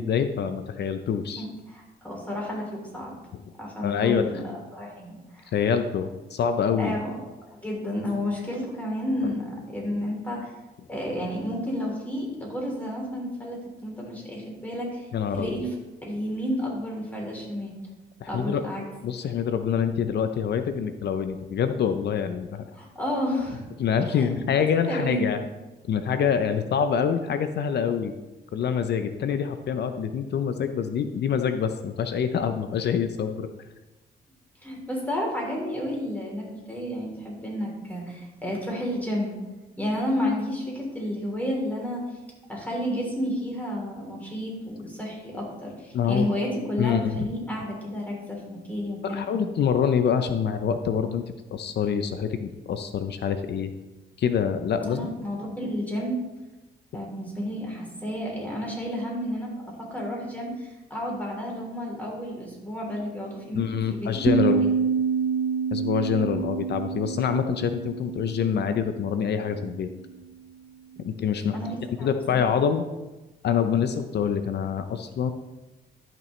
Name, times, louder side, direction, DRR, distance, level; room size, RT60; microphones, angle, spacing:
voice 1, 0.0-1.5 3.8-4.2 5.5-6.9 15.1-15.6 18.2-18.6 19.0-22.6 23.8-25.4 25.9-28.1 28.5-33.5 45.9-46.3 46.8-47.3 49.0-51.2 51.5-53.7 54.2-55.0 63.5-64.6 65.7-69.9 71.0-71.6 72.0-72.8 73.4-75.3, left 7 dB, 60° left, 9 dB, 0.6 m, -25 dB
voice 2, 1.4-3.1 3.5-5.5 6.8-7.2 7.5-10.5 10.9-15.1 15.3-15.7 16.1-17.7 18.3-18.8 22.7-23.6 24.1-24.3 24.9-25.2 34.6-39.3 39.8-42.0 42.5-49.4 54.9-56.2 56.9-64.1 64.5-64.7 71.5-71.7 72.0-72.5, equal, 10° left, -2 dB, 3.4 m, -31 dB
sound 1, 64.3-69.4, right 6 dB, 40° right, 0.7 m, -27 dB
13.0 x 6.1 x 3.2 m, 1.1 s
cardioid pair, 90°, 20 cm